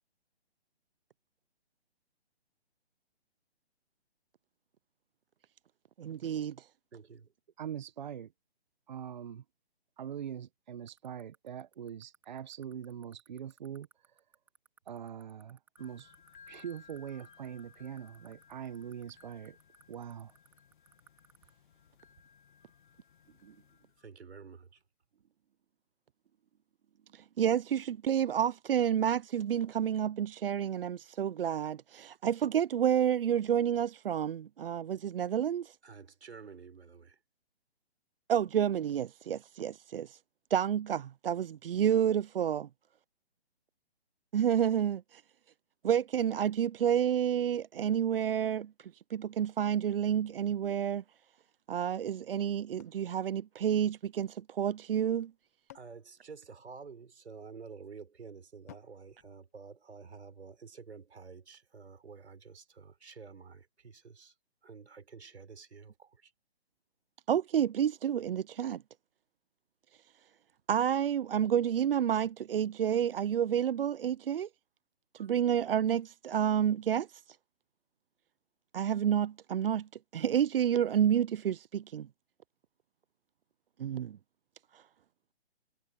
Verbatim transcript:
Indeed. Thank you. I'm inspired. Um, I really am inspired. That was absolutely the most beautiful, uh, most beautiful way of playing the piano. Like, I am really inspired. Wow. Thank you very much. Yes, you should play often. Max, you've been coming up and sharing, and I'm so glad. I forget where you're joining us from. Uh, was it Netherlands? Uh, it's Germany, by the way. Oh, Germany. Yes, yes, yes, yes. Danke. That was beautiful. Where can uh, do you play anywhere? P- people can find your link anywhere. Uh, is any? Do you have any page we can support you? Uh, it's just a hobby, so I'm not a real pianist in that way. Uh, but I have an Instagram page uh, where I just uh, share my pieces, and I can share this here, of course. Okay, please do in the chat. I I'm going to yield my mic to A J. Are you available, A J, to bring a, our next um, guest? I have not. I'm not. A J, you're on mute if you're speaking. Mm.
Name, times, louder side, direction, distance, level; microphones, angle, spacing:
voice 1, 6.0-6.7 27.1-35.8 38.3-40.2 40.5-42.7 44.3-45.2 45.8-51.0 51.7-55.3 67.3-68.8 70.7-74.5 75.1-77.4 78.7-82.1 83.8-84.2 84.7-84.8, right 9 dB, 60° right, 0.5 m, -30 dB
voice 2, 6.9-7.3 24.0-24.8 35.8-37.2 55.7-64.3 64.6-66.3, right 5 dB, 85° right, 4.8 m, -50 dB
voice 3, 7.6-8.3 8.9-9.4 10.0-14.2 14.9-16.1 16.5-19.6 19.9-20.3, right 9 dB, 45° right, 1.3 m, -43 dB
sound 1, 10.9-21.5, right 6 dB, 5° right, 2.3 m, -61 dB
sound 2, 15.8-24.1, left 6 dB, 50° left, 1.8 m, -60 dB
sound 3, 52.8-54.3 55.2-57.2 58.7-60.3, left 13 dB, 15° left, 0.7 m, -60 dB
hypercardioid pair, 165°, 32 cm